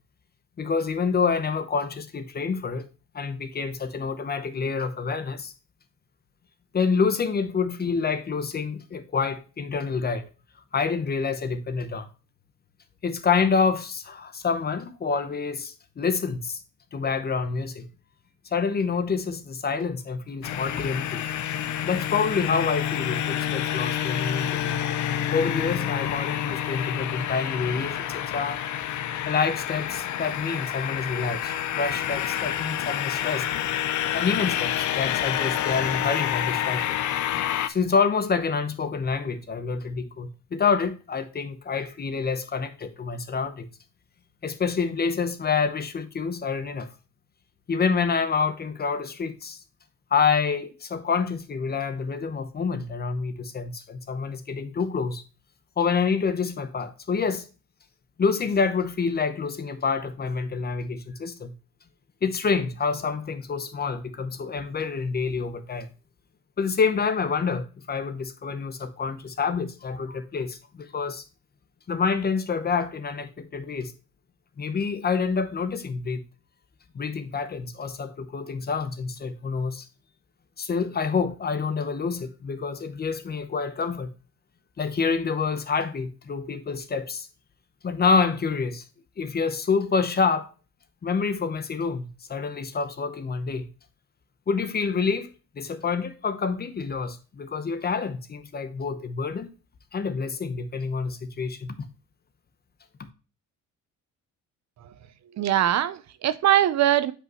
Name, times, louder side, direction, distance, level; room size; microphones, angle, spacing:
voice 1, 0.6-2.9 3.1-5.5 6.7-10.3 10.7-12.1 13.0-16.6 16.9-17.9 18.5-21.2 21.8-24.8 25.3-28.6 29.3-33.5 34.1-37.0 37.7-43.7 44.4-46.9 47.7-49.6 50.1-55.2 55.8-57.5 58.2-61.5 62.2-65.9 66.6-71.2 71.9-73.9 74.6-76.2 76.9-79.8 80.6-84.1 84.8-87.3 87.8-88.8 89.2-90.5 91.0-93.7 94.5-95.3 95.6-99.5 99.9-101.7, left 5 dB, 30° left, 0.9 m, -27 dB
sound 1, 20.4-37.7, left 11 dB, 65° left, 0.7 m, -28 dB
voice 2, 105.3-107.1, right 12 dB, 55° right, 0.6 m, -22 dB
8.7 x 5.3 x 3.0 m
cardioid pair, 140°, 32 cm